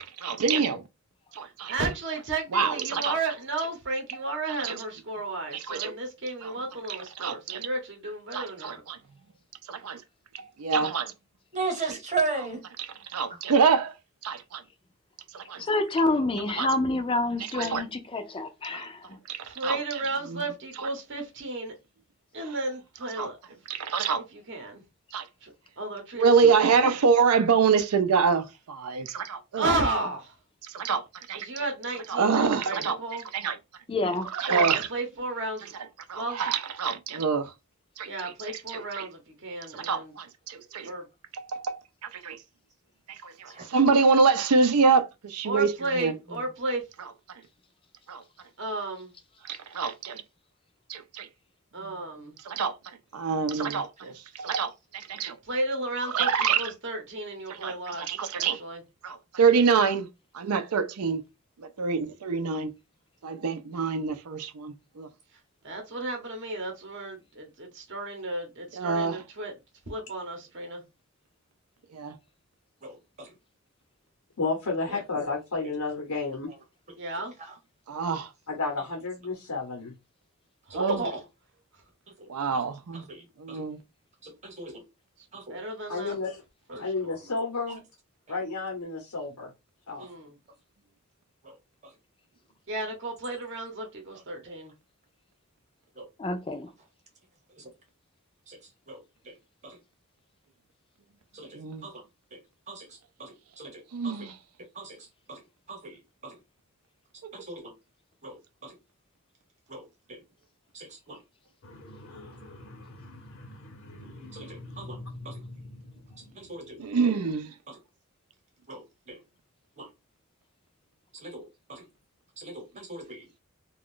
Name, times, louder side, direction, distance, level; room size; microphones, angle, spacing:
voice 1, 0.2-0.8 1.3-1.7 2.5-3.2 4.6-4.8 5.7-5.9 6.4-6.5 7.2-7.7 8.3-9.0 9.8-9.9 10.6-11.1 12.8-13.9 14.2-14.6 15.3-15.6 16.6-16.7 17.5-17.8 18.7-18.9 19.3-19.8 20.3-20.4 23.2-23.3 23.7-24.2 25.1-25.2 26.2-29.7 30.7-31.0 31.3-31.5 32.1-33.0 33.3-33.6 34.3-34.9 36.1-37.5 38.0-38.1 38.7-39.1 39.7-40.9 41.4-41.8 42.1-42.4 43.2-46.1 48.1-48.2 49.5-50.2 50.9-51.3 52.5-52.7 53.1-55.4 56.1-56.7 57.5-58.6 59.0-60.1 60.3-61.2 61.8-62.7 63.2-65.1 68.7-69.2 71.9-72.1 77.9-78.3 80.7-81.0 82.3-83.0 83.4-83.8 101.5-101.8 103.9-104.4 116.8-117.5, right 5 dB, 85° right, 0.5 m, -25 dB
voice 2, 1.4-8.8 15.5-15.7 19.4-21.7 22.3-23.6 24.2-24.8 25.4-25.5 25.8-27.0 29.6-30.4 31.3-33.3 34.5-35.7 36.1-36.4 38.1-40.1 40.8-41.0 45.4-46.8 48.6-49.1 51.7-52.3 55.4-58.1 58.3-58.8 65.6-69.5 69.9-70.8 74.9-75.0 77.0-77.3 80.7-81.3 85.5-86.2 86.7-87.2 90.0-90.4 92.7-94.7, right 2 dB, 55° right, 0.8 m, -33 dB
voice 3, 11.5-12.6 43.5-43.6 72.8-73.3 80.7-80.8 83.1-83.6 84.2-84.8 85.3-85.6 86.7-86.8 90.0-90.1 91.4-91.5 96.0-96.1 97.6-97.7 98.5-98.6 98.9-99.3 99.6-99.8 101.3-102.0 102.7-102.9 103.2-104.3 104.7-105.0 105.3-105.4 105.7-106.4 107.3-107.7 108.2-108.7 109.7-110.2 110.7-111.2 114.3-115.0 115.2-115.4 116.3-116.8 117.7-117.8 118.7-119.2 119.8-119.9 121.1-121.8 122.4-123.4, right 3 dB, 30° right, 1.0 m, -37 dB
voice 4, 15.6-19.2 26.4-26.9 33.9-34.3 96.2-96.7, left 2 dB, 25° left, 0.4 m, -28 dB
voice 5, 74.4-76.5 78.5-79.9 85.9-86.4 86.8-87.8 88.3-89.5 89.9-90.1 112.1-112.3, left 3 dB, 90° left, 0.8 m, -31 dB
sound 1, 111.6-116.9, left 1 dB, 60° left, 0.7 m, -45 dB
2.4 x 2.3 x 3.6 m
head